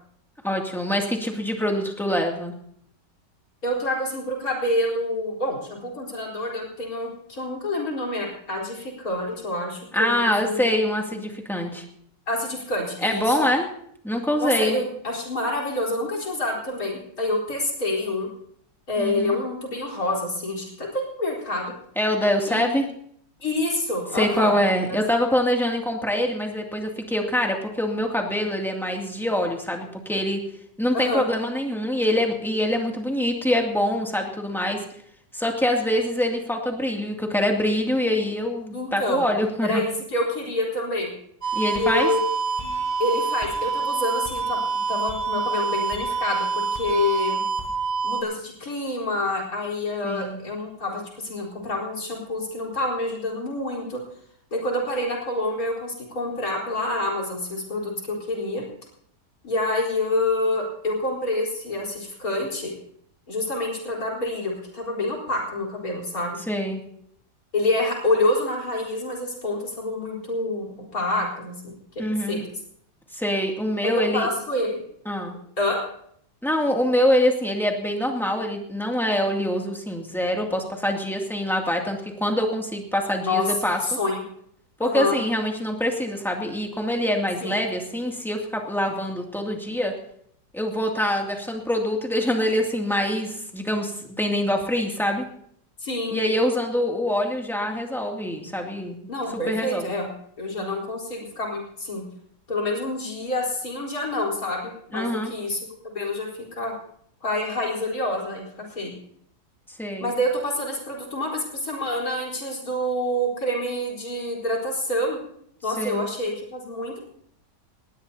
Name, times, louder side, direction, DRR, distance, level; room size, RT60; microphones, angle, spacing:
voice 1, 0.4-2.5 9.9-11.8 13.0-13.7 14.0-14.8 19.0-19.4 22.0-22.9 24.1-30.4 30.8-34.8 35.3-39.8 41.5-42.1 50.0-50.4 66.5-66.8 72.0-72.4 73.1-74.3 75.1-75.3 76.4-83.8 84.8-89.9 90.5-93.9 94.2-95.3 96.1-99.0 99.5-99.8 104.9-105.3 109.8-110.1 115.8-116.1, left 1 dB, ahead, 1 dB, 2.3 m, -24 dB
voice 2, 3.6-10.6 11.1-11.2 12.3-13.4 14.4-18.3 18.9-21.7 22.5-22.7 23.4-24.5 24.9-25.0 30.9-31.2 38.7-39.2 39.6-41.1 41.7-42.2 43.0-44.6 44.9-47.4 48.0-54.0 54.5-58.6 59.4-62.7 63.3-66.4 67.5-72.4 73.8-74.8 75.6-75.8 83.3-83.5 83.8-84.2 84.8-85.2 87.4-87.5 95.8-96.2 99.1-100.1 100.4-102.0 102.5-106.7 107.2-108.9 110.0-115.2 115.6-117.0, left 1 dB, 55° left, -2 dB, 4.7 m, -27 dB
sound 1, 41.4-48.2, right 4 dB, 20° right, 4.8 m, -26 dB
20.5 x 18.5 x 2.8 m, 0.67 s
omnidirectional pair, 1.8 m